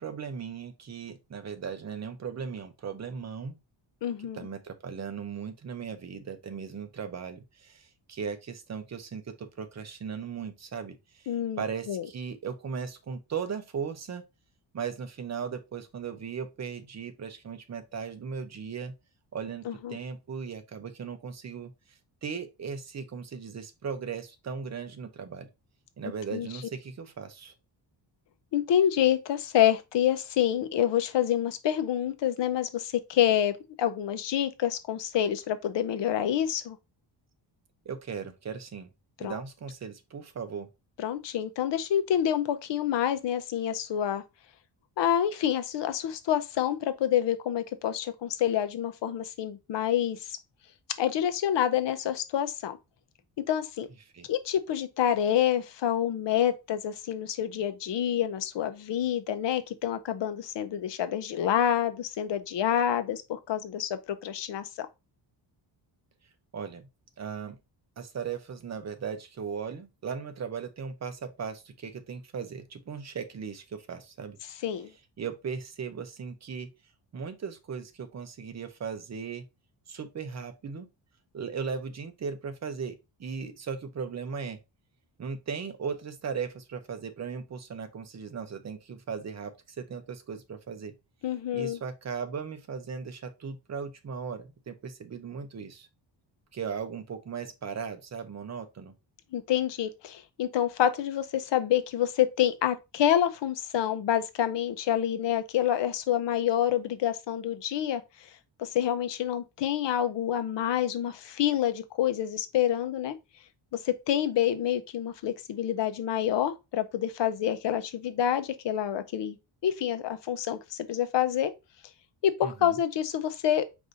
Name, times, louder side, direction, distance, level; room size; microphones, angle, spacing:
voice 1, 0.0-3.6 4.3-14.2 14.7-18.9 19.3-21.7 22.2-25.5 26.0-27.5 37.8-38.9 39.2-40.7 54.1-54.3 66.5-66.9 67.2-67.6 68.0-74.4 75.2-76.7 77.1-79.5 79.9-80.9 81.3-84.6 85.2-90.9 91.5-95.9 96.5-98.9 122.4-122.8, right 6 dB, 35° right, 0.7 m, -37 dB
voice 2, 4.0-4.5 11.3-11.6 11.9-12.1 19.7-20.0 26.3-26.5 28.5-36.8 39.2-39.4 41.0-44.2 45.0-50.4 51.0-52.8 53.5-53.9 54.3-64.9 74.6-74.9 91.2-91.8 99.3-108.0 108.6-113.1 113.8-119.4 119.6-121.5 122.2-123.6, left 10 dB, 65° left, 0.7 m, -27 dB
4.9 x 2.6 x 3.9 m
wide cardioid pair, 140°, 46 cm